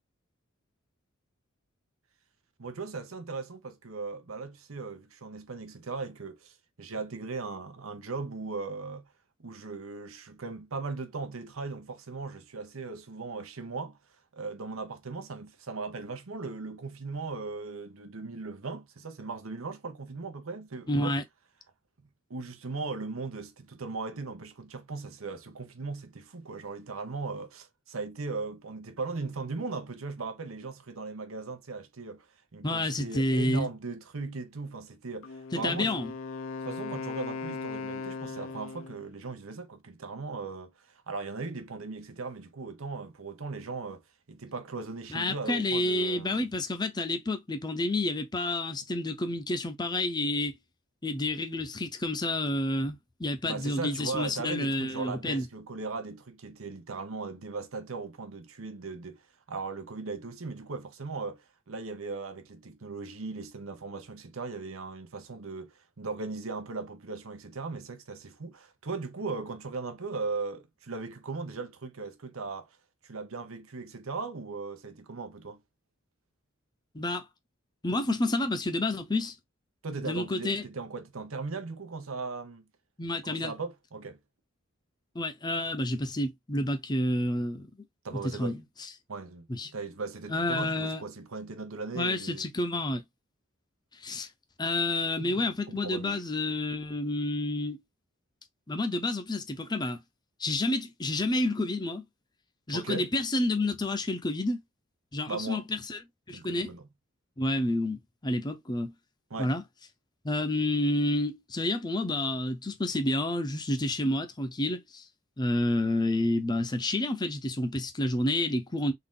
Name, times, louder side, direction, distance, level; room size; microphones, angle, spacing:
voice 1, 2.6-9.1 9.4-14.0 14.3-21.1 22.3-32.3 32.5-35.9 36.6-44.0 44.3-46.5 53.4-59.2 59.5-72.7 73.0-75.6 79.8-82.6 83.2-84.2 88.0-88.6 89.1-89.5 89.7-92.4 95.2-95.4 95.7-96.2 102.7-103.1 105.3-105.6 106.3-106.9 109.3-109.5, right 4 dB, 80° right, 0.9 m, -38 dB
voice 2, 20.9-21.2 32.6-33.7 35.5-36.1 45.1-50.5 51.0-55.5 76.9-77.3 77.8-79.3 80.0-80.7 83.0-83.5 85.1-87.7 88.1-88.6 89.5-89.7 90.3-91.0 91.9-93.0 93.9-94.3 94.6-97.8 98.7-100.0 100.4-102.0 102.7-104.6 105.1-106.0 106.3-106.7 107.4-108.9 109.4-109.6 110.2-115.0 115.4-118.9, left 1 dB, 20° left, 0.6 m, -29 dB
Wind instrument woodwind instrument, 35.2-39.1, left 4 dB, 75° left, 0.5 m, -38 dB
3.8 x 2.6 x 3.6 m
head